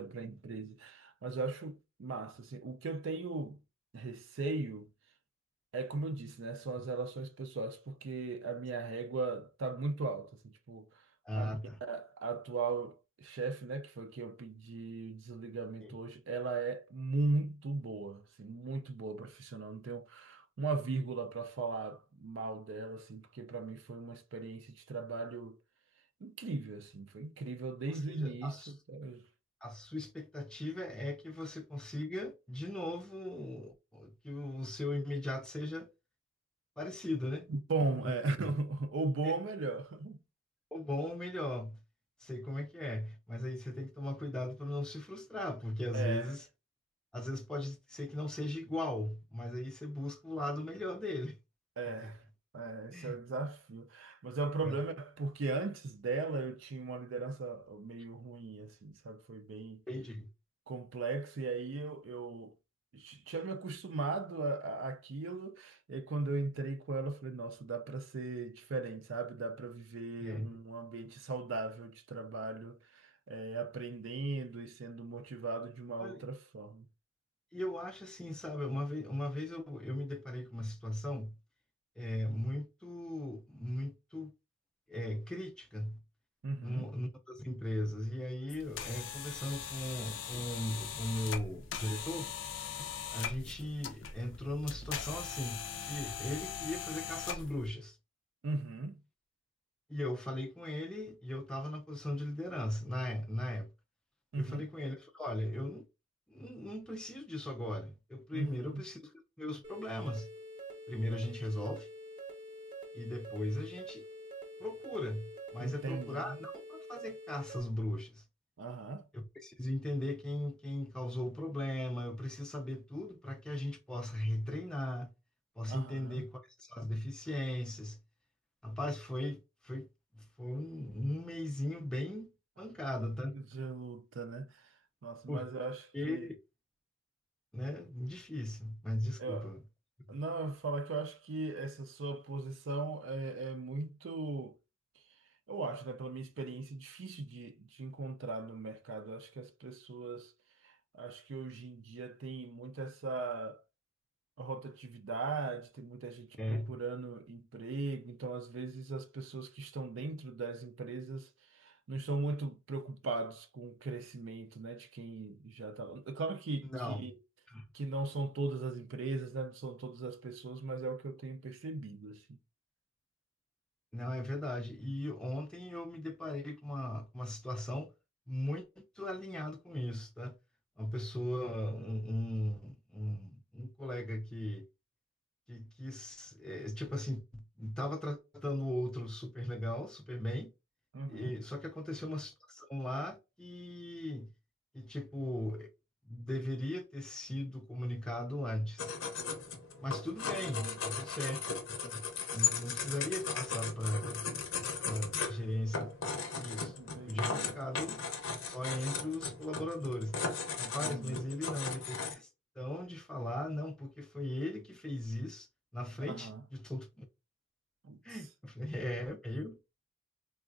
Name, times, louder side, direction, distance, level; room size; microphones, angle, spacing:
voice 1, 0.0-3.6 3.9-4.9 5.7-10.9 11.3-11.6 11.9-25.6 26.2-29.2 37.5-40.2 45.9-46.3 51.8-52.2 52.5-59.8 60.7-62.5 62.9-76.8 86.4-86.9 98.4-99.0 104.3-104.6 108.3-108.8 115.6-116.4 118.6-119.1 125.7-126.2 133.3-134.7 135.0-136.3 139.2-139.5 140.1-144.6 145.5-150.3 150.6-153.6 154.4-167.1 167.7-172.2 190.9-191.3 200.3-200.7 206.8-207.5 210.6-211.2 216.1-216.4 217.8-218.2, right 3 dB, 70° right, 0.4 m, -38 dB
voice 2, 11.2-11.8 15.8-15.9 27.9-28.7 29.6-35.9 36.8-37.5 38.0-38.4 39.2-39.4 40.7-41.8 42.2-46.4 47.1-51.4 51.9-52.1 52.9-53.2 54.6-54.8 59.9-60.3 70.2-70.6 76.0-76.2 77.5-81.3 82.0-84.3 84.9-86.0 86.6-92.3 93.1-98.0 99.9-103.7 104.4-105.8 106.3-109.1 109.4-110.3 110.9-111.9 112.9-114.0 114.6-118.2 119.1-125.1 125.6-128.0 128.6-129.9 130.1-132.3 132.6-133.4 135.3-135.5 135.9-136.4 137.5-139.6 140.1-140.2 156.4-156.7 166.7-167.1 167.5-167.6 173.9-177.9 178.3-180.4 180.8-184.6 185.5-190.5 191.1-194.3 194.7-195.7 196.1-198.9 199.8-202.1 202.3-204.3 204.8-205.9 206.4-206.7 207.0-208.0 208.5-210.2 210.6-212.3 212.6-215.5 215.7-217.1 218.0-219.6, left 1 dB, 5° left, 0.4 m, -38 dB
sound 1, 88.5-97.7, left 7 dB, 65° left, 0.4 m, -41 dB
sound 2, 109.6-117.6, right 1 dB, 25° right, 0.8 m, -47 dB
sound 3, 198.8-212.1, left 5 dB, 90° left, 0.8 m, -37 dB
3.7 x 2.4 x 2.4 m
head